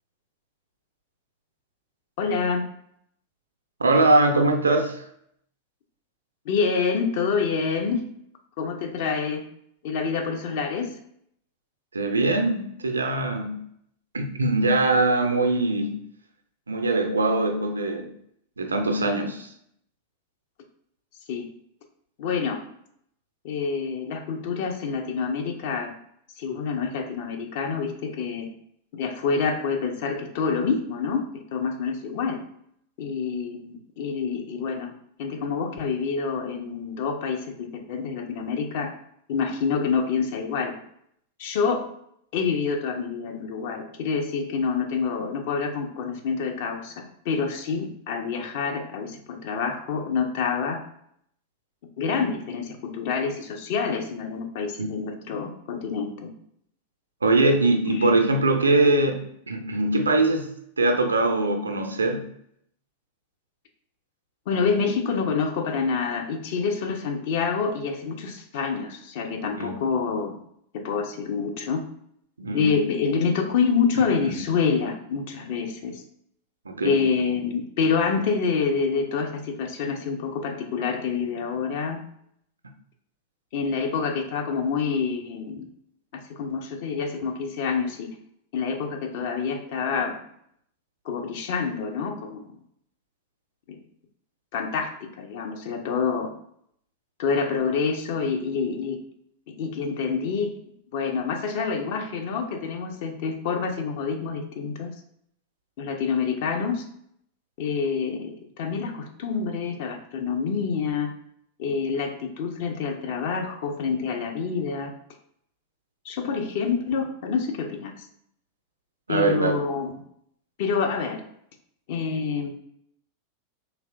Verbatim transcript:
Hola, Hola, ¿cómo estás? bien, todo bien. ¿Cómo te trae eh, la vida por esos lares? ¿Te bien? Estoy ya, ya muy, muy adecuado después de, de tantos años. Sí. Bueno, eh, las culturas en Latinoamérica, si uno no es latinoamericano, viste que de afuera puede pensar que es todo lo mismo, ¿no? Que es todo más o menos igual. Y, y, y bueno, gente como vos que ha vivido en dos países diferentes de Latinoamérica, imagino que no piensa igual. Yo he vivido toda mi vida en Uruguay. Quiere decir que no, no tengo, no puedo hablar con conocimiento de causa, pero sí al viajar, a veces por trabajo, notaba gran diferencias culturales y sociales en algunos países de nuestro continente. Oye, y, y por ejemplo, ¿qué, qué países te ha tocado conocer? Bueno, ves, México no conozco para nada, y Chile solo Santiago y hace muchos años, o sea que Mm, tampoco te puedo decir mucho. mm, Eh, me tocó ir mucho a Venezuela muchas veces. ok. Eh, pero antes de, de- de toda esta situación así un poco particular que vive ahora, en la época que estaba como muy, hace como, yo te diría hace como quince años, sí, en la época que todavía estaba como brillando, ¿no? Como eh, fantástica, digamos, era todo, todo era progreso y, y, y, y que entendí, bueno, más allá del lenguaje, ¿no? Que tenemos este, formas y modismos distintos, los latinoamericanos. Eh, también las costumbres, la gastronomía, eh, la actitud frente al trabajo, frente a la vida. Yo, por ejemplo, no sé qué opinas, A ver, da- pero, pero a ver, eh,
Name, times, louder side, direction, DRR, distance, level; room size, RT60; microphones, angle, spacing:
voice 1, 2.2-2.6 6.5-8.0 8.6-9.4 9.8-11.0 21.3-21.5 22.2-22.6 23.4-25.9 26.4-28.5 28.9-32.4 33.0-34.9 35.2-38.9 39.3-40.8 41.4-41.9 42.3-50.8 52.0-56.3 57.9-58.1 64.5-70.4 70.7-71.8 72.5-76.0 76.8-82.0 83.5-85.7 86.1-88.1 88.5-90.2 91.0-92.6 93.7-93.8 94.5-96.3 97.2-99.0 99.6-100.5 100.9-104.9 105.8-106.8 107.6-111.1 111.6-114.9 116.0-118.1 119.1-119.9 120.6-121.2 121.9-122.5, left 5 dB, 50° left, 4 dB, 0.5 m, -27 dB
voice 2, 3.8-5.0 11.9-13.6 14.1-16.0 16.7-18.1 18.6-19.5 54.8-54.9 57.2-62.3 69.6-69.7 72.4-72.8 74.0-74.1 76.7-77.0 119.1-119.6, right 2 dB, 75° right, 5 dB, 0.4 m, -22 dB
3.3 x 2.9 x 2.4 m, 0.69 s
figure-of-eight pair, 90°, 0 cm